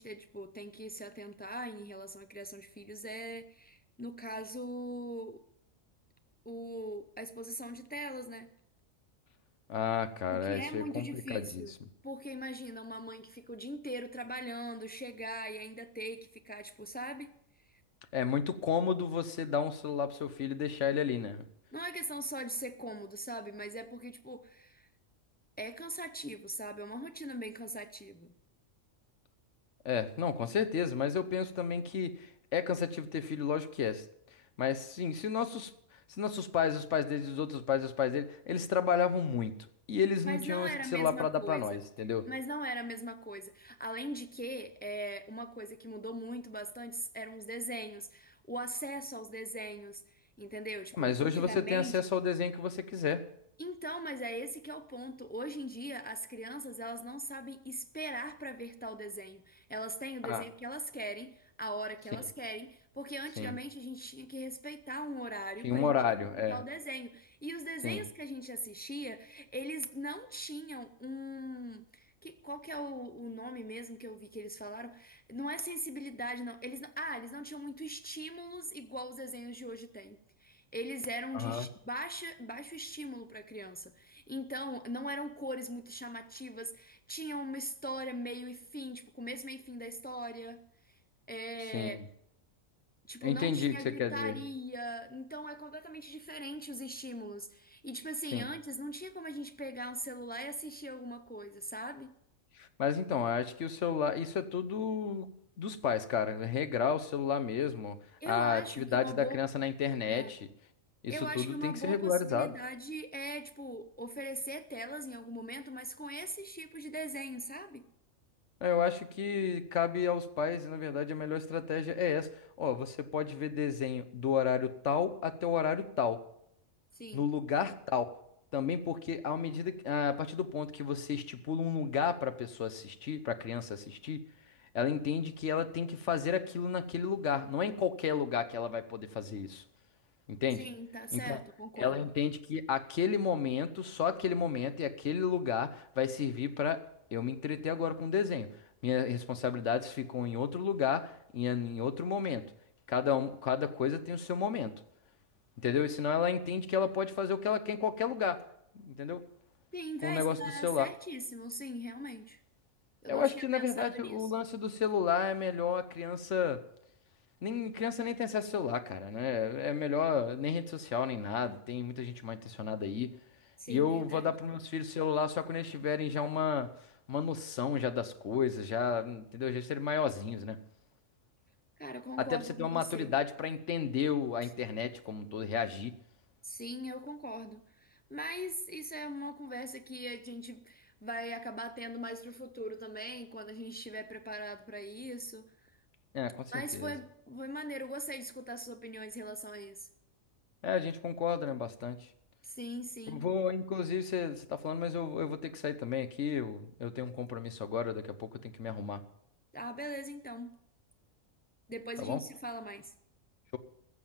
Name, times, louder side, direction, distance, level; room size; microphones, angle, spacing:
voice 1, 0.0-5.4 6.5-8.5 10.3-11.7 12.0-17.3 21.7-24.9 25.6-28.3 40.2-41.8 42.3-52.0 53.6-65.9 66.3-90.6 91.3-92.0 93.1-102.1 108.2-109.4 110.1-110.4 111.1-117.9 126.9-127.2 140.5-142.0 159.7-162.4 163.0-164.3 173.6-174.3 181.8-183.1 184.4-184.5 186.4-195.5 196.5-199.9 202.4-203.3 209.5-210.6 211.7-212.9, equal, 15° left, 0.4 m, -41 dB
voice 2, 9.7-11.7 18.1-21.4 29.8-34.0 34.6-35.7 36.1-39.5 39.9-42.3 51.0-53.3 60.2-60.4 63.4-63.5 65.6-66.6 67.8-68.0 81.3-81.7 91.7-92.0 93.2-94.4 98.3-98.5 102.6-105.3 105.6-108.0 108.3-110.4 111.0-112.5 118.6-122.3 122.6-126.2 127.1-128.1 128.5-134.2 134.7-139.6 140.3-140.6 141.1-141.4 141.8-146.8 147.1-148.5 148.8-152.5 152.9-154.7 155.6-158.4 158.7-159.2 160.0-160.9 163.1-166.6 167.4-173.1 173.7-176.7 177.1-180.6 182.2-185.9 196.1-196.9 200.6-202.0 203.1-209.0 212.0-212.2, left 7 dB, 65° left, 1.2 m, -32 dB
15.0 x 7.4 x 8.8 m
omnidirectional pair, 1.4 m